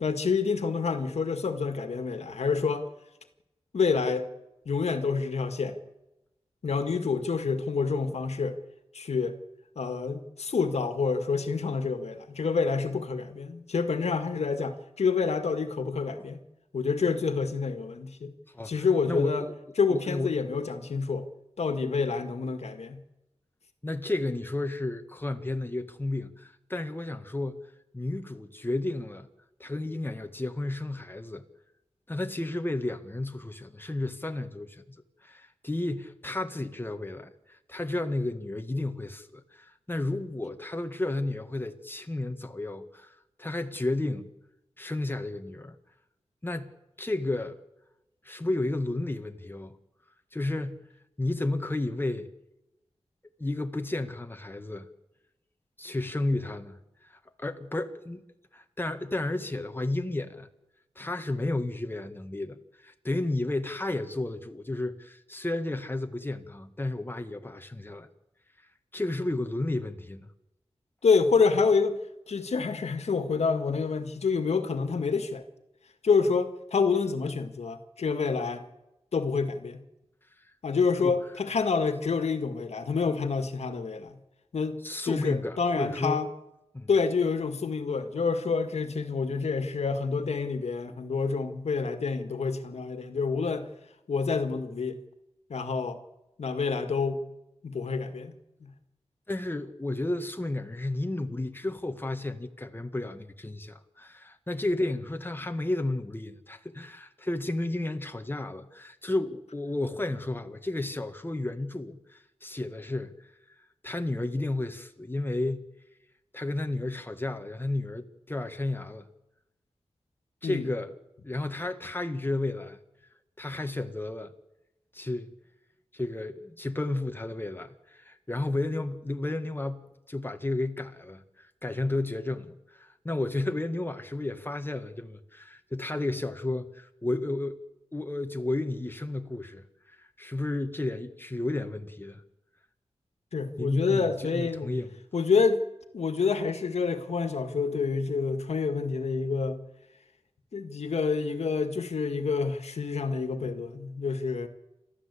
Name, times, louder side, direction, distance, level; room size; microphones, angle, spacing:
voice 1, 0.0-2.9 3.7-4.3 4.7-5.8 6.6-8.6 8.9-9.4 9.8-16.4 16.7-18.3 18.6-19.5 19.8-21.3 21.6-23.0 71.0-72.0 72.3-75.4 76.0-78.7 79.1-79.8 80.6-84.2 84.5-84.8 85.0-86.3 86.9-93.7 94.1-95.0 95.5-96.0 96.4-97.2 97.6-98.3 98.6-98.7 120.4-120.7 143.3-144.7 145.1-145.6 145.9-149.6 150.5-154.5, left 5 dB, 90° left, 1.8 m, -27 dB
voice 2, 19.1-19.5 19.9-20.4 23.8-27.7 27.9-29.3 29.6-31.4 32.1-35.0 35.2-44.3 44.8-45.8 46.4-46.7 47.0-47.6 48.3-49.7 50.3-50.8 51.2-52.3 53.4-54.9 55.8-56.8 57.0-58.2 58.5-60.5 61.0-68.1 68.9-70.3 81.0-81.2 84.8-86.3 86.7-86.9 99.3-113.1 113.8-115.7 116.3-119.1 120.4-120.9 121.2-122.8 123.4-124.3 124.9-125.3 125.9-137.6 137.9-142.2 143.6-144.9, left 2 dB, 20° left, 1.8 m, -32 dB
29.0 x 13.5 x 8.4 m
cardioid pair, 60°, 11 cm